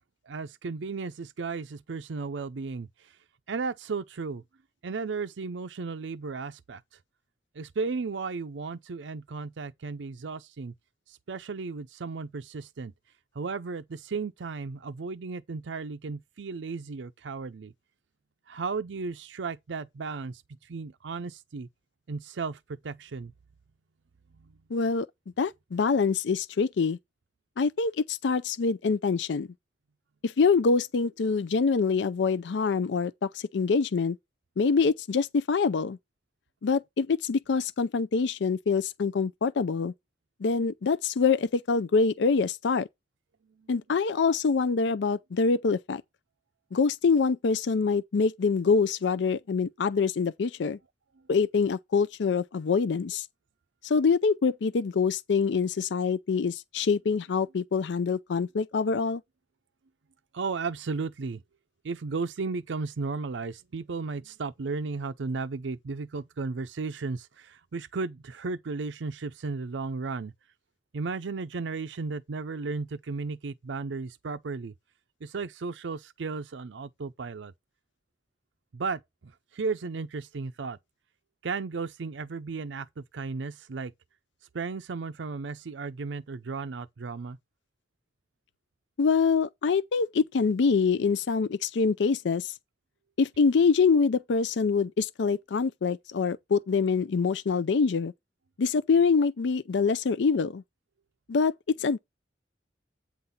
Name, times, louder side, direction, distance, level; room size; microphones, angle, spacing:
voice 1, 0.2-3.2 3.5-4.4 4.8-6.8 7.5-10.7 11.1-12.9 13.3-17.7 18.5-21.7 22.1-23.3 24.4-24.5 43.6-43.7 60.3-61.4 61.8-70.3 70.9-74.7 75.2-77.5 78.7-79.0 79.5-80.8 81.4-83.9 84.5-87.4, right 4 dB, 80° right, 0.5 m, -34 dB
voice 2, 24.7-25.1 25.4-27.0 27.6-29.5 30.2-34.2 34.6-36.0 36.6-39.9 40.4-42.9 43.7-46.0 46.7-50.8 51.3-53.3 53.8-59.2 89.0-92.5 93.2-98.1 98.6-100.6 101.3-102.0, left 5 dB, 70° left, 0.4 m, -25 dB
8.7 x 3.9 x 5.6 m
head